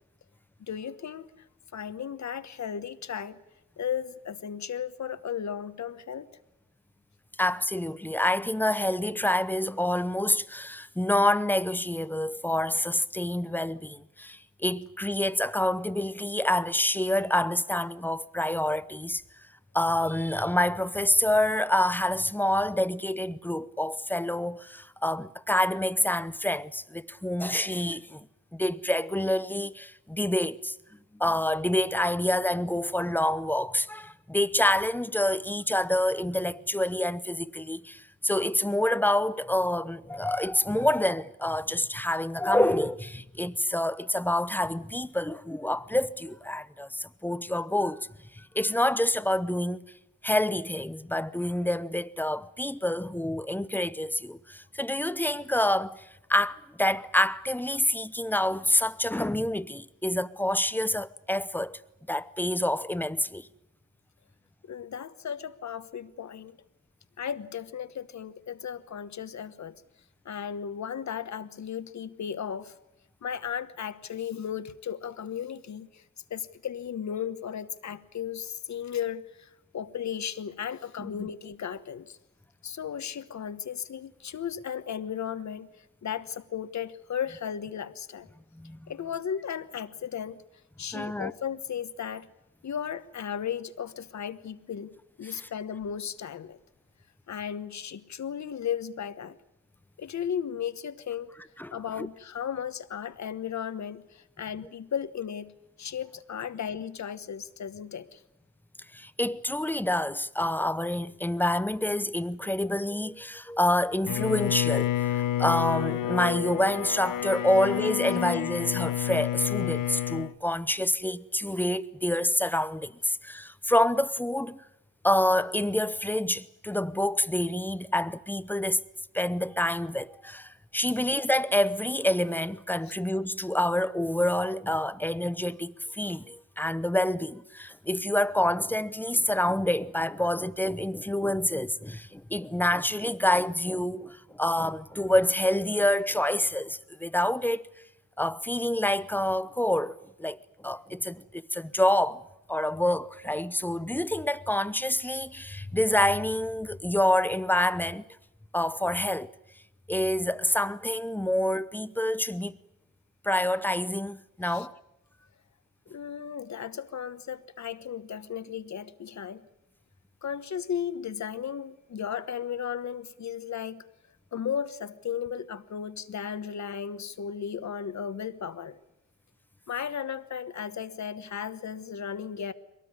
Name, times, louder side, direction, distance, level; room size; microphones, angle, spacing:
voice 1, 0.6-1.4 1.7-3.4 3.8-6.3 64.6-66.6 67.2-69.7 70.2-72.8 73.2-76.0 76.3-82.2 82.6-88.3 88.9-90.4 90.8-92.3 92.6-96.6 97.3-99.4 100.0-101.3 101.7-108.2 161.2-161.3 164.4-164.7 165.9-169.5 170.2-173.8 174.3-178.8 179.7-182.5, left 8 dB, 55° left, 1.2 m, -35 dB
voice 2, 7.4-19.2 19.7-28.3 28.5-30.7 31.2-48.1 48.3-49.9 50.2-61.8 62.1-63.5 81.0-81.3 88.5-88.8 90.9-91.3 95.3-95.5 101.6-102.1 108.9-124.6 125.0-128.8 129.1-147.6 148.2-150.4 150.6-152.2 152.5-158.1 158.5-159.3 159.9-162.6 163.2-164.8, left 1 dB, 5° left, 0.8 m, -27 dB
Bowed string instrument, 114.1-120.3, left 11 dB, 70° left, 1.0 m, -29 dB
22.0 x 18.5 x 9.8 m
cardioid pair, 80°, 34 cm